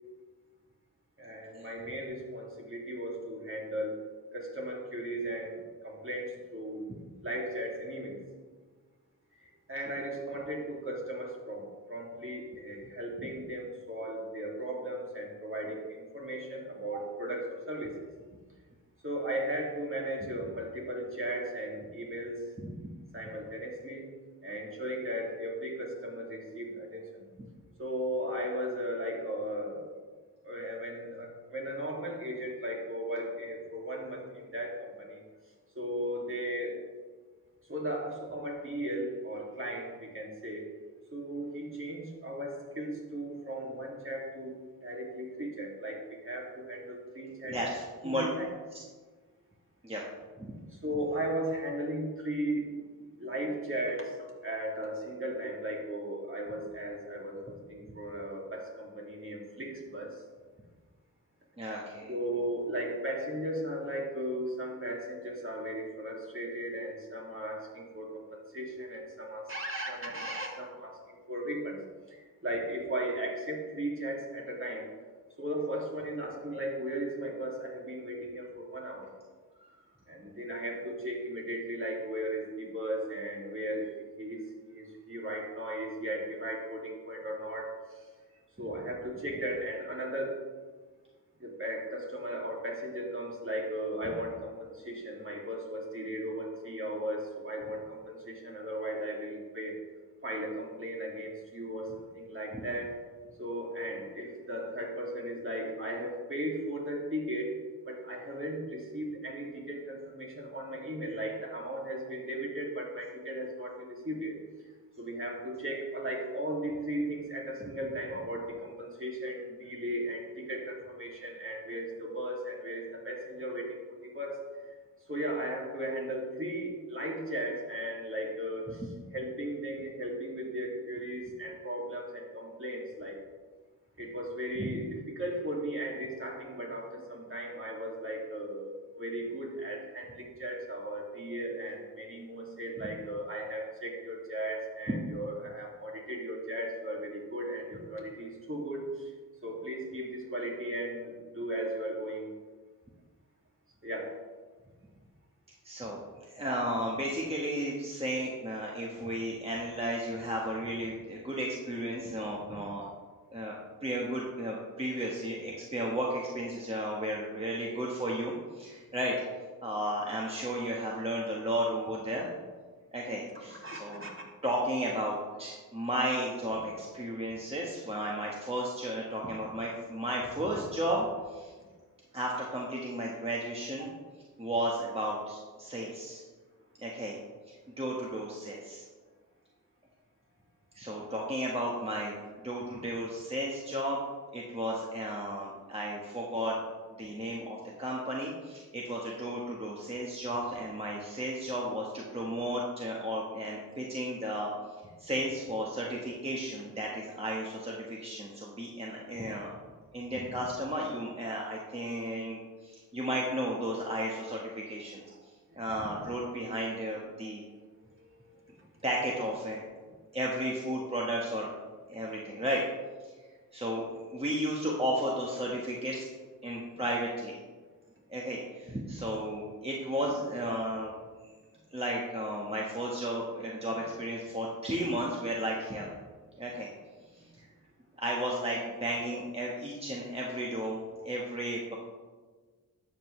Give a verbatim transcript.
And my main responsibility was to handle customer queries and complaints through live chats and emails. And I responded to customers prom- promptly, uh, helping them solve their problems and providing information about products or services. So I had to manage uh, multiple chats and emails simultaneously, ensuring that every customer received attention. So I was uh, like uh, uh, when uh, when a normal agent like uh, work uh, for one month in that company, so they so the so our T L or client we can say, so he changed our skills to from one chat to directly three chat, like we have to handle three chat Yes. in a Mul- time. yep. So I was handling three live chats at a single time. Like oh, I was as I was working for a bus company named Flixbus. Okay. So like passengers are like uh, some passengers are very frustrated and some are asking for compensation and some are some and some asking for refunds. Like if I accept three chats at a time, so the first one is asking like where is my bus? I have been waiting here for one hour, and then I have to check immediately like where is the bus and where he is is he right now, is he at the right boarding point or not. So I have to check that. And another the pa- customer or passenger comes like uh, I want compensation, my bus was delayed over three hours, so I want compensation, otherwise I will pay, file a complaint against you or something like that. So and if the third person is like I have paid for the ticket but I haven't received any ticket confirmation on my email, like the amount has been debited but my ticket has not been received yet. So we have to check uh, like all the three things at a single time about the compensation, delay, and ticket confirmation, and where is the bus and where is the passenger waiting for the bus. So yeah, I have to handle three live chats and like uh, helping them, helping with their queries and problems and complaints. Like it was very difficult for me at the starting, but after some time I was like uh, very good at handling chats. Our TL and many more said like uh, I have checked your chats and your I have audited your chats, you are very good and your quality is too good, so please keep this quality and do as you are going. So yeah. So, uh, basically, say uh, if we analyze, you have a really uh, good experience of uh, uh, pre- a good uh, previous e- exp- work experiences uh, were really good for you, right? Uh, I'm sure you have learned a lot over there. Okay, so talking about my job experiences, well, my first jo- talking about my my first job after completing my graduation was about sales. Okay, door to door sales. So talking about my door to door sales job, it was um, I forgot the name of the company. It was a door to door sales job, and my sales job was to promote uh, or and pitching the sales for certification, that is I S O certification. So be an uh, Indian customer, you uh, I think you might know those I S O certifications. Uh, wrote behind uh, the packet of uh, every food products or everything, right? So we used to offer those certificates in privately. Okay, so it was uh, like uh, my first job uh, job experience for three months were like hell. Okay, I was like banging ev- each and every door, every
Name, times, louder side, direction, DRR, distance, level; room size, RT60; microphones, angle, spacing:
voice 1, 1.2-4.0 4.3-6.8 7.2-8.2 9.4-18.0 19.0-22.5 23.1-24.1 24.4-27.2 27.8-29.9 30.4-35.2 35.8-36.8 37.7-40.7 41.1-48.5 50.7-52.8 53.2-60.2 61.7-71.8 72.1-74.9 75.4-79.1 80.1-88.0 88.6-90.4 91.4-99.8 100.2-103.0 103.4-107.6 107.8-114.4 115.0-124.7 125.1-128.8 129.1-133.2 134.0-149.1 149.4-152.3 153.8-154.1 156.5-156.6 169.1-169.2 173.5-174.1 215.1-215.2 215.5-215.6 217.0-217.1 217.9-218.1 220.7-220.8 237.1-237.2 239.1-239.2, right 1 dB, 35° right, -2 dB, 2.5 m, -36 dB
voice 2, 47.4-48.3 49.8-50.0 50.4-50.6 61.6-62.1 79.6-79.7 134.6-134.7 155.6-156.0 156.3-162.9 163.3-163.5 163.8-169.1 169.6-172.3 172.9-174.0 174.4-181.5 182.1-183.9 184.4-186.2 186.8-187.2 187.8-188.8 190.7-192.1 192.4-194.0 194.3-196.5 197.0-204.5 205.0-209.5 209.9-215.0 215.6-217.4 218.8-219.6 220.1-221.5 221.9-222.6 223.0-223.1 223.5-226.1 226.4-227.3 228.1-230.9 231.7-235.9 236.4-236.7 237.4-237.5 238.0-240.8 241.0-241.8, equal, 15° right, -3 dB, 1.4 m, -34 dB
12.0 x 7.8 x 3.3 m, 1.4 s
wide cardioid pair, 75°, 36 cm